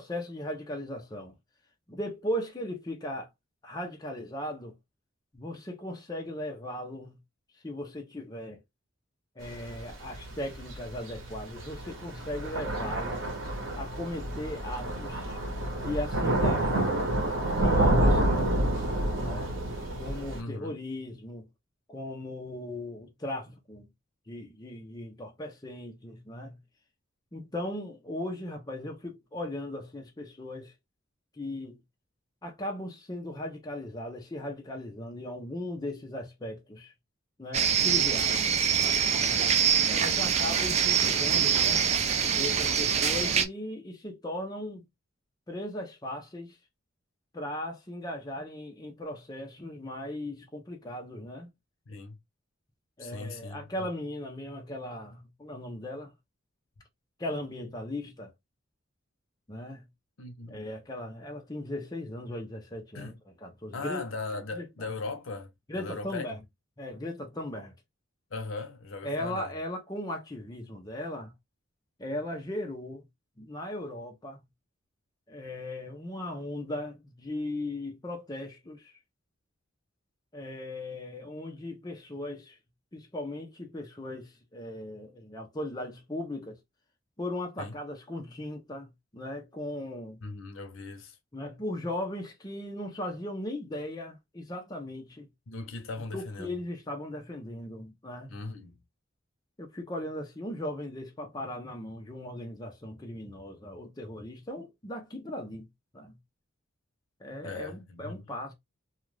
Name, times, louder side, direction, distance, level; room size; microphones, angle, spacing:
voice 1, 0.0-1.3 1.9-3.3 3.6-4.8 5.3-7.2 7.6-8.6 9.4-13.2 13.8-15.4 15.8-17.0 17.6-18.8 19.2-19.5 20.0-21.5 21.9-23.9 24.3-26.6 27.3-30.7 31.4-31.8 32.4-36.9 37.4-38.5 39.2-39.5 39.9-41.9 42.3-44.8 45.5-46.6 47.3-51.5 53.0-56.1 57.2-58.3 59.5-59.9 60.5-64.0 64.5-64.9 65.7-66.4 66.8-67.7 69.0-71.3 72.0-73.0 73.4-74.4 75.3-78.9 80.3-82.6 82.9-86.6 87.2-90.2 91.3-95.3 96.1-98.4 99.6-105.7 105.9-106.2 107.2-108.5, left 1 dB, 20° left, 0.6 m, -37 dB
Thunder / Rain, 9.4-20.4, right 1 dB, 70° right, 1.0 m, -28 dB
voice 2, 20.3-20.8 51.9-52.2 53.0-53.9 60.2-60.7 62.9-63.2 63.7-66.4 68.3-69.5 87.6-87.7 90.2-91.2 95.5-96.5 98.3-98.8 107.4-108.2, left 3 dB, 80° left, 0.8 m, -39 dB
sound 1, 37.5-43.5, right 7 dB, 35° right, 0.3 m, -25 dB
2.4 x 2.4 x 3.1 m
head